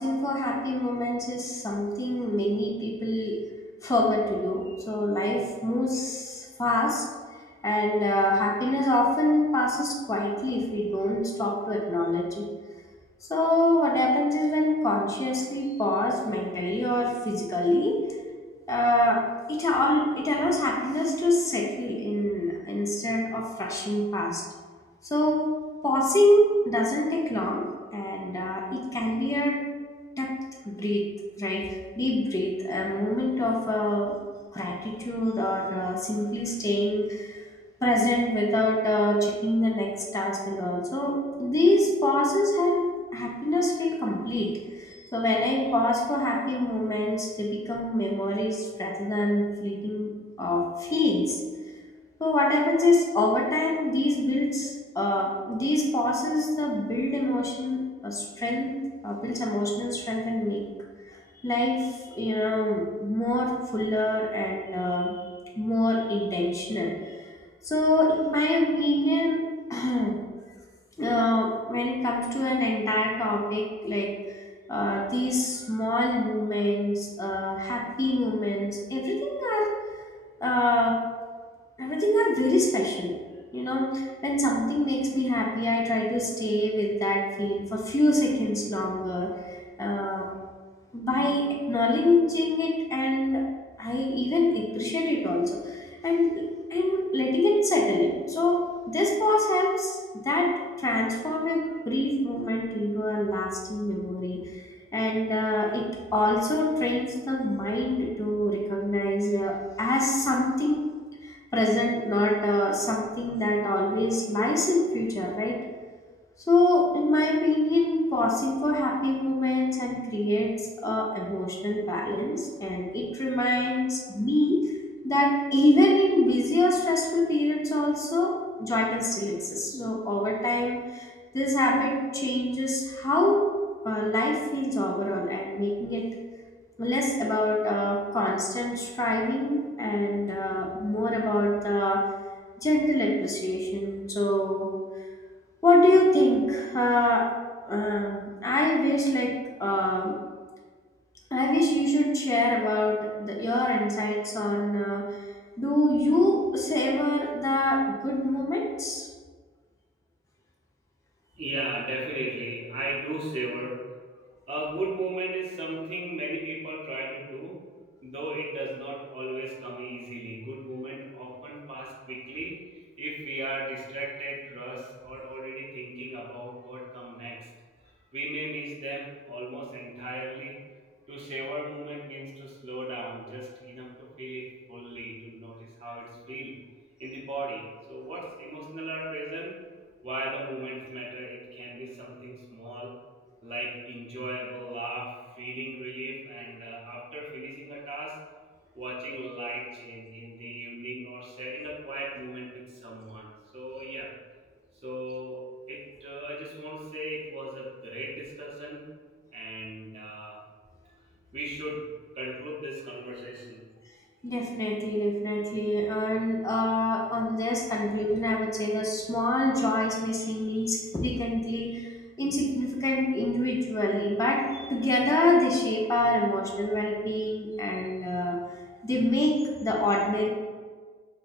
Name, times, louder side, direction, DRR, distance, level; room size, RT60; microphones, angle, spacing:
voice 1, 0.0-3.4 3.8-7.1 7.6-12.5 13.3-18.0 18.7-19.2 19.5-24.4 25.1-25.4 25.8-27.6 27.9-29.6 30.2-30.3 30.6-31.0 31.4-34.2 34.5-37.5 37.8-42.9 43.1-50.1 50.4-51.4 52.2-60.6 61.1-61.2 61.4-65.2 65.6-67.3 67.6-69.4 69.7-70.2 71.0-79.7 80.4-81.0 81.8-83.2 83.5-90.3 90.9-93.4 93.8-96.4 96.7-98.6 98.9-100.0 100.2-100.5 100.8-110.8 111.2-115.6 116.5-124.8 125.0-128.3 128.6-133.4 133.8-136.1 136.8-142.0 142.6-144.7 145.6-147.3 147.6-149.3 149.6-150.2 151.3-155.3 155.6-159.1 214.2-221.9 222.2-228.4 228.8-230.3, left 1 dB, 20° left, -1 dB, 0.4 m, -25 dB
voice 2, 161.4-163.7 164.5-167.6 168.0-177.5 177.9-180.5 181.1-186.5 187.0-189.5 190.0-192.9 193.4-198.1 198.7-204.1 204.8-205.4 205.7-208.8 209.3-210.4 210.8-210.9 211.3-211.8 212.1-213.6 214.2-214.3 217.7-217.8, right 1 dB, 35° right, -4 dB, 0.7 m, -37 dB
2.6 x 2.2 x 4.0 m, 1.5 s
head